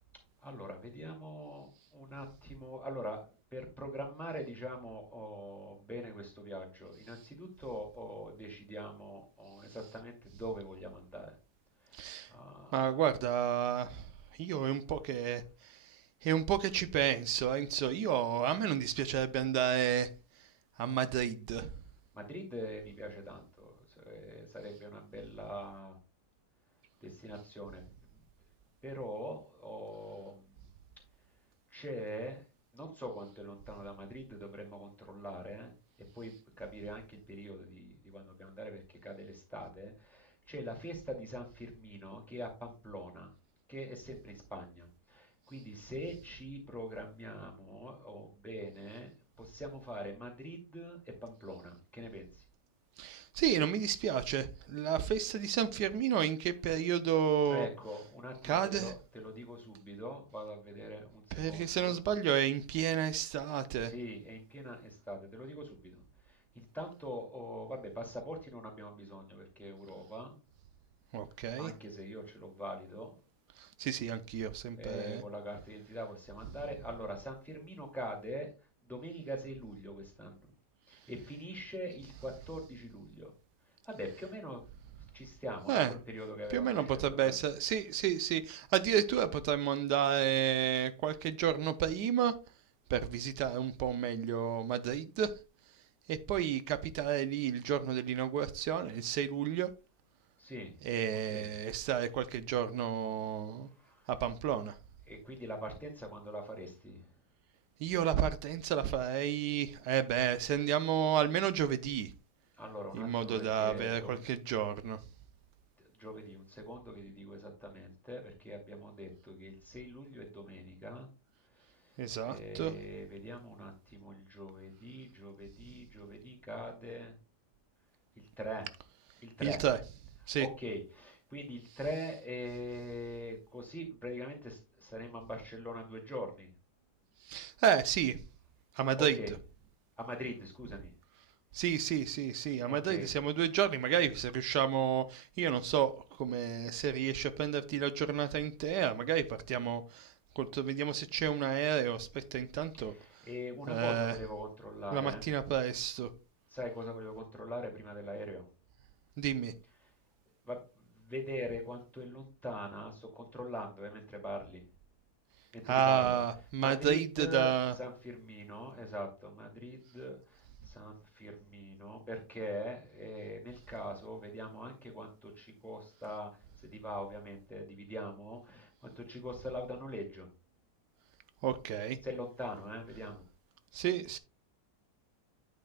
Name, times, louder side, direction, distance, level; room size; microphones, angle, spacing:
voice 1, 0.4-1.7 1.9-11.3 11.8-13.0 22.1-26.0 27.0-27.8 28.8-30.5 31.7-32.4 32.7-35.7 36.1-43.3 43.7-52.4 57.5-62.0 63.8-66.0 66.3-70.4 71.6-73.1 74.8-78.5 78.8-80.4 80.9-83.3 83.8-84.6 85.1-87.4 100.4-100.8 101.1-101.5 103.7-104.1 105.1-107.1 112.6-114.2 115.8-121.1 121.5-122.0 122.2-127.1 128.2-128.7 129.2-129.6 130.4-136.5 139.0-139.3 140.0-140.9 142.7-143.1 152.8-155.2 156.5-158.5 160.4-164.6 165.5-166.2 166.6-176.3 176.6-180.3 182.0-183.2, equal, ahead, 2.2 m, -43 dB
voice 2, 11.9-12.3 12.7-14.1 14.4-15.9 16.2-20.1 20.8-21.7 53.0-57.7 58.4-58.9 61.3-63.9 71.1-71.7 73.6-75.2 85.7-85.9 86.5-92.4 92.9-95.3 96.1-99.7 100.8-103.7 104.1-104.8 107.8-112.1 112.9-115.0 122.0-122.7 129.4-129.8 130.3-130.5 137.3-138.2 138.8-139.4 141.5-152.9 153.7-154.2 154.9-156.1 159.2-159.5 165.7-167.7 181.4-182.0 183.7-184.2, right 10 dB, 90° right, 1.3 m, -31 dB
9.2 x 7.5 x 2.2 m
omnidirectional pair, 1.8 m